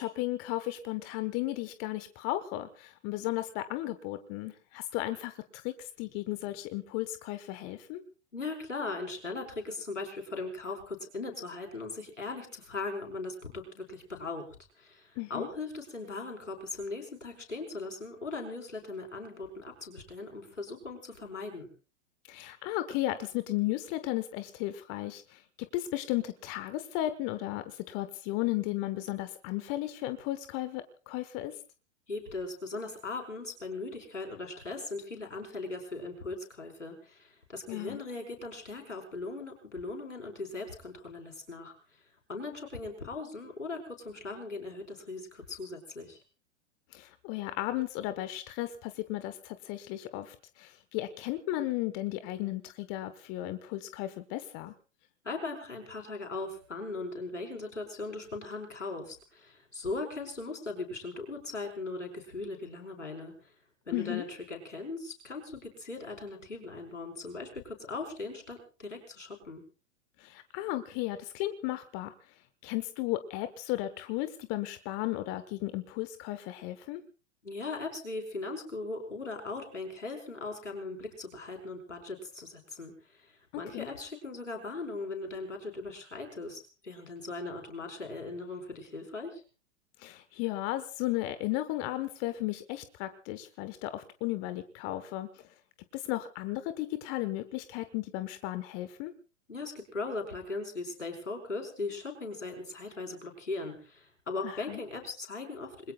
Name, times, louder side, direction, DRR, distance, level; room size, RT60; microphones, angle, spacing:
voice 1, 0.0-8.0 15.2-15.5 22.3-25.4 25.7-31.6 37.7-38.0 46.9-54.7 63.9-64.2 70.2-72.1 72.6-77.0 83.5-83.9 90.0-95.4 95.9-99.1 104.4-104.8, left 16 dB, 40° left, 11 dB, 1.2 m, -35 dB
voice 2, 8.3-14.5 14.8-21.7 32.1-41.7 42.3-46.2 55.2-63.5 63.9-69.6 77.4-89.4 99.5-105.9, left 3 dB, 85° left, 3 dB, 4.7 m, -39 dB
28.5 x 21.0 x 2.4 m, 0.36 s
figure-of-eight pair, 95°, 36 cm